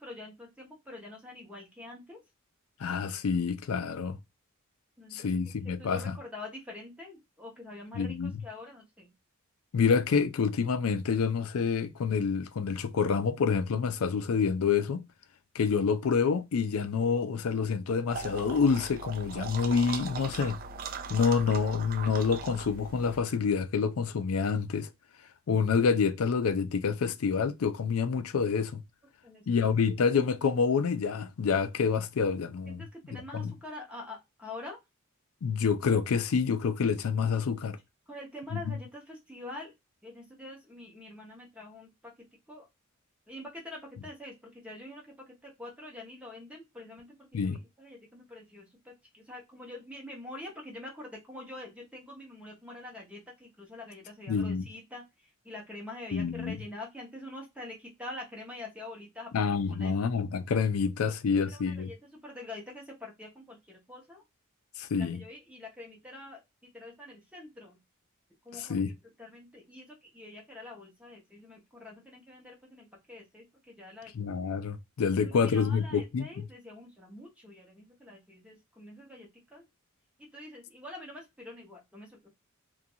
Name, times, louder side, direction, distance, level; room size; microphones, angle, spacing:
voice 1, 0.0-2.2 5.0-5.3 5.8-9.1 29.2-29.8 32.7-34.8 38.1-39.7 40.0-42.1 42.5-42.7 43.3-45.1 45.4-55.0 55.4-59.5 59.8-59.9 61.3-62.0 62.2-64.2 65.0-67.8 68.4-68.9 69.2-74.1 75.1-79.6 80.2-82.3, left 2 dB, 5° right, 0.8 m, -45 dB
voice 2, 2.8-4.2 5.1-6.2 7.9-8.3 9.7-15.0 15.5-20.6 21.1-24.9 25.5-28.8 29.5-32.9 33.3-33.5 35.4-37.8 38.7-38.8 47.3-47.6 54.3-54.6 56.1-56.6 59.3-61.9 64.8-65.2 68.5-68.9 74.1-76.5, left 5 dB, 80° left, 0.4 m, -27 dB
sound 1, 18.1-23.2, right 5 dB, 40° right, 0.3 m, -40 dB
2.4 x 2.2 x 2.7 m
head